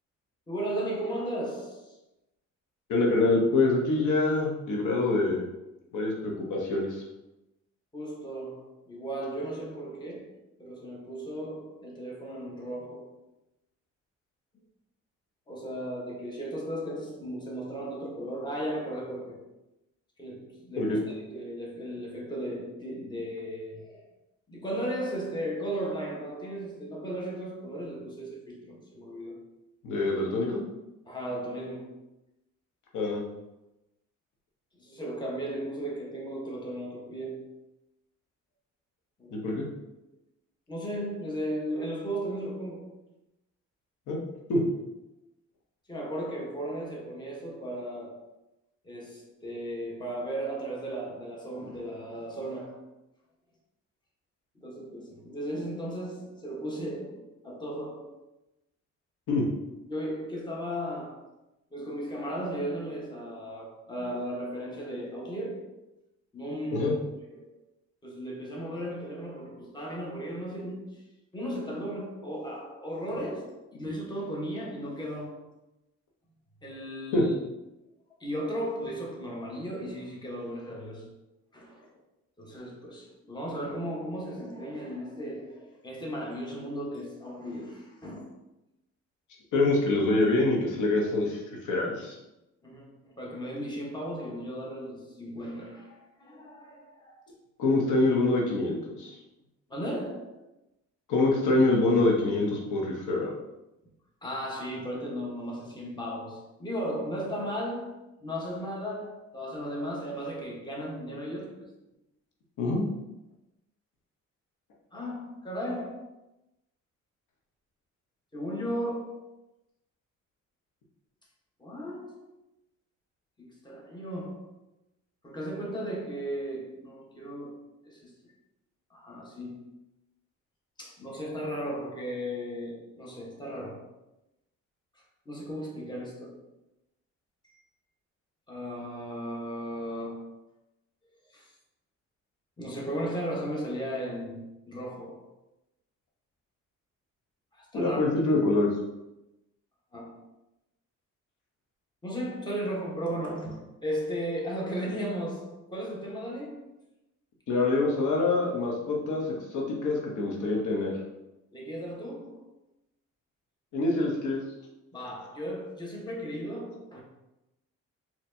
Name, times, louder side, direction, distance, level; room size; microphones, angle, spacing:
voice 1, 0.5-2.0 7.9-13.1 15.5-19.5 20.2-24.1 24.5-29.4 31.1-32.0 34.7-37.5 39.2-39.4 40.7-43.0 45.9-48.3 48.8-52.9 54.5-58.2 59.9-61.3 61.7-65.8 66.3-66.9 67.4-67.6 68.0-71.0 71.3-75.5 76.6-77.3 78.2-81.1 81.5-81.9 82.4-88.3 92.6-97.2 99.7-100.4 104.2-111.7 114.9-116.1 118.3-119.3 121.6-122.3 123.4-124.5 125.2-128.1 128.9-129.6 130.8-133.9 135.3-136.4 137.4-137.6 138.5-140.4 141.3-141.5 142.6-145.3 147.5-148.0 149.9-150.2 152.0-156.7 161.5-162.5 164.9-167.0, equal, 15° left, 1.1 m, -36 dB
voice 2, 2.9-5.5 5.9-7.0 20.8-21.0 29.8-30.6 32.9-33.2 39.3-39.6 44.1-44.2 44.5-44.6 59.3-59.5 66.7-66.9 77.1-77.2 89.5-92.2 97.6-99.2 101.1-103.3 112.6-112.9 147.7-148.7 157.5-161.0 163.7-164.4, left 2 dB, 80° left, 0.9 m, -25 dB
4.2 x 2.9 x 2.6 m
cardioid pair, 90°, 30 cm